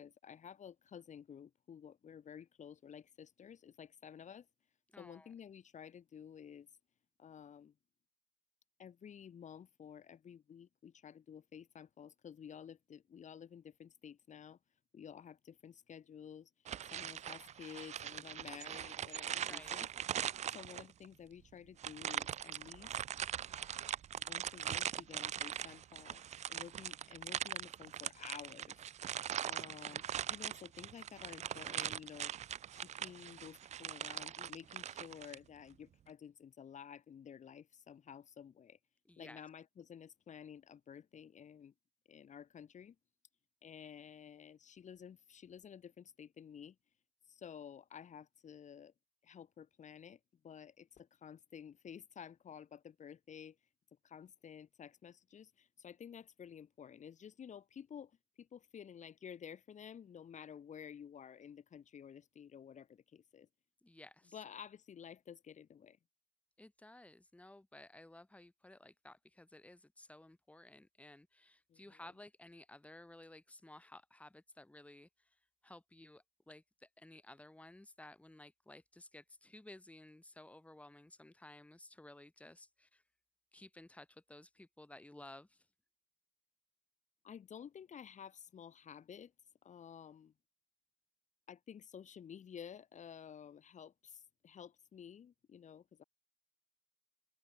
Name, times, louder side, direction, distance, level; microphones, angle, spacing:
voice 1, 0.0-4.5 5.0-6.7 7.2-7.7 8.8-14.6 14.9-16.5 16.8-19.9 20.5-22.9 24.2-28.8 29.4-32.3 32.7-38.8 39.2-41.7 42.1-43.0 43.6-46.8 47.3-48.9 49.2-53.6 54.0-63.5 64.3-66.0 71.7-72.0 87.2-89.3 89.6-90.3 91.5-96.0, left 8 dB, 45° left, 7.8 m, -52 dB
voice 2, 4.9-5.3 19.4-19.8 39.1-39.4 63.8-64.4 66.6-75.4 75.6-83.0 83.5-85.7, left 1 dB, 10° left, 5.2 m, -56 dB
sound 1, 16.7-21.1 21.8-35.4, right 10 dB, 40° right, 0.6 m, -41 dB
cardioid pair, 110°, 17 cm